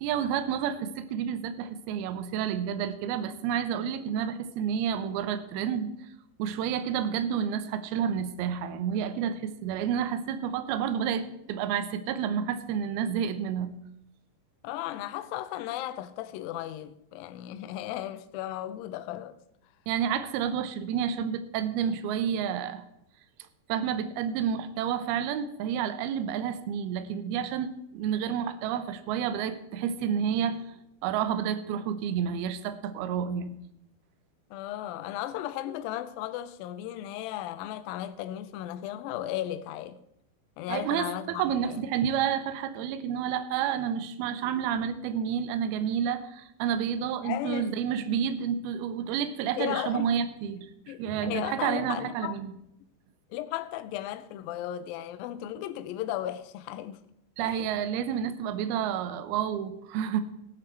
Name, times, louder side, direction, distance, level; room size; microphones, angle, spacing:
voice 1, 0.0-5.9 6.4-13.7 19.9-22.8 23.7-30.6 31.0-33.6 40.7-52.5 57.4-60.2, right 8 dB, 75° right, 2.6 m, -30 dB
voice 2, 14.6-19.4 34.5-40.0 40.6-41.8 47.2-47.8 49.6-50.1 50.9-52.4 53.3-57.0 57.4-57.7, left 13 dB, 85° left, 2.1 m, -35 dB
16.5 x 9.1 x 4.5 m
omnidirectional pair, 5.0 m